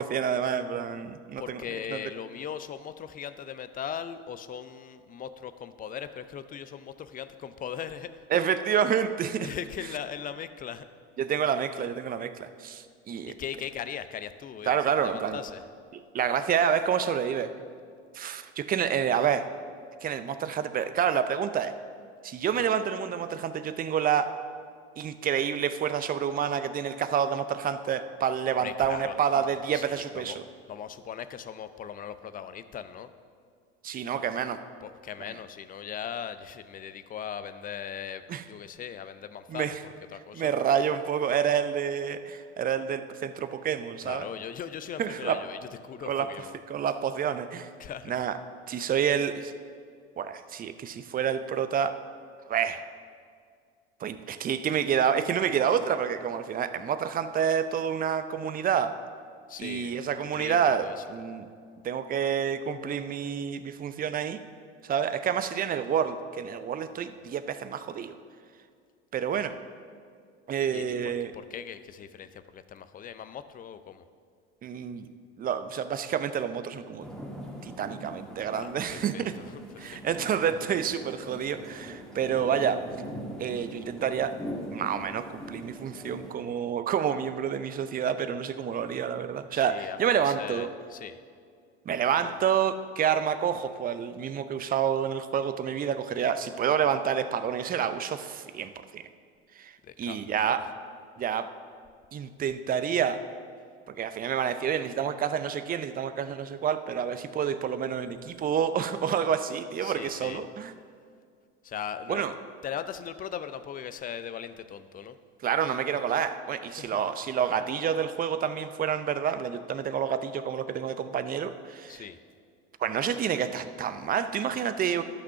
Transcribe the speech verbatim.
cien además, en plan... No Porque tengo, no tengo... lo mío son monstruos gigantes de metal o son monstruos con poderes, pero es que los tuyos son monstruos gigantes con poderes. Efectivamente. Es que es la, es la mezcla. Yo tengo la mezcla, yo tengo la mezcla. ¿Y, ¿Y qué, qué, qué harías? ¿Qué harías tú? Claro, claro. claro. La gracia es a ver cómo sobrevive. Yo es que, en el, eh, a ver, es que en el Monster Hunter... Pero, claro, la pregunta es, si yo me levanto en el mundo de Monster Hunter, yo tengo la increíble fuerza sobrehumana que tiene el cazador de Monster Hunter para levantar una espada de diez veces su peso. Vamos a suponer que somos por lo menos los protagonistas, ¿no? Si no, que menos. Pues que menos, si no ya me dedico a vender, yo qué sé, a vender manzanas. Me, otra cosa. Me rayo un poco, eres el de, eres el del centro Pokémon, ¿sabes? Claro, yo, yo, yo soy una persona, yo, yo te curo. Con, la, con las pociones. Claro. Nada, si soy el... Bueno, si es que si fuera el prota... Pues, pues es que, que me queda, es que no me queda otra, porque como al final en Monster Hunter es toda una comunidad, sí, y esa comunidad... Sí, tengo que cumplir mi, mi función ahí, ¿sabes? Es que además sería en el World, que en el World estoy diez veces más jodido. Pero bueno. Eh... ¿Por qué? ¿Qué, ¿Qué se diferencia? ¿Porque estés más jodido? ¿Hay más monstruos o cómo? Mm, lo, o sea, básicamente los monstruos son como titánicamente grandes. Entonces estoy súper jodido. Pero vaya, eh, yo intentaría más o menos cumplir mi función como, como miembro de mi sociedad, pero no sé cómo lo haría, la verdad. O sea, sí, yo me levanto... Sí. Me levanto, ¿qué arma cojo? Pues el mismo que he usado en el juego toda mi vida, cogería... Si puedo levantar el espadón ese, la uso cien por cien. Y ya, ya intentaría... Porque al final me van a decir, oye, necesitamos que hacer no sé quién, necesitamos que hacer no sé cuál, pero a ver si puedo ir por lo menos en equipo o, o algo así, tío, porque sí, solo... Sí. O sea, bueno, te levantas siendo el prota, pero tampoco hay que ser de valiente tonto, ¿no? Claro, no me quiero colar. Bueno, y si, lo, si los gatillos del juego también fueran verdad, yo también tengo los gatillos como los que tengo de compañero, sí. Pues no se tiene que estar tan mal. Tú imagínate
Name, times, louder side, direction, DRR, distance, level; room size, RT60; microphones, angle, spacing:
voice 1, 0.0-1.6 1.9-2.0 8.3-9.5 11.2-13.3 14.7-15.4 16.1-17.5 18.1-19.5 20.0-21.7 22.2-24.3 25.0-30.4 33.8-34.6 38.3-38.4 39.5-39.8 40.3-44.3 45.0-45.4 46.1-46.3 46.7-47.7 48.1-48.3 48.7-49.5 50.2-52.0 52.5-52.8 54.0-59.0 59.6-61.5 61.8-64.4 64.8-68.2 69.1-69.6 70.5-71.3 74.6-75.1 75.4-77.0 77.6-79.3 79.8-82.8 83.4-84.3 84.7-90.7 91.9-99.0 99.6-99.7 100.0-100.7 101.2-101.5 102.1-103.2 103.9-110.7 112.1-112.3 115.4-122.0 122.8-125.0, right 8 dB, 25° right, 11 dB, 0.6 m, -28 dB
voice 2, 1.4-8.2 9.4-10.9 13.3-15.6 28.5-29.5 29.7-30.4 30.7-33.1 34.8-40.5 44.0-46.6 47.8-48.1 59.5-61.0 70.7-74.0 78.6-80.0 89.5-91.2 92.1-92.4 99.8-100.5 109.8-110.4 111.6-112.4 112.6-115.2 116.8-117.1 121.9-122.2, left 8 dB, 25° left, 12 dB, 0.5 m, -39 dB
sound 1, 77.0-86.3, equal, ahead, 1.6 m, -42 dB
11.5 x 6.0 x 5.7 m, 2.1 s
hypercardioid pair, 75°, 33 cm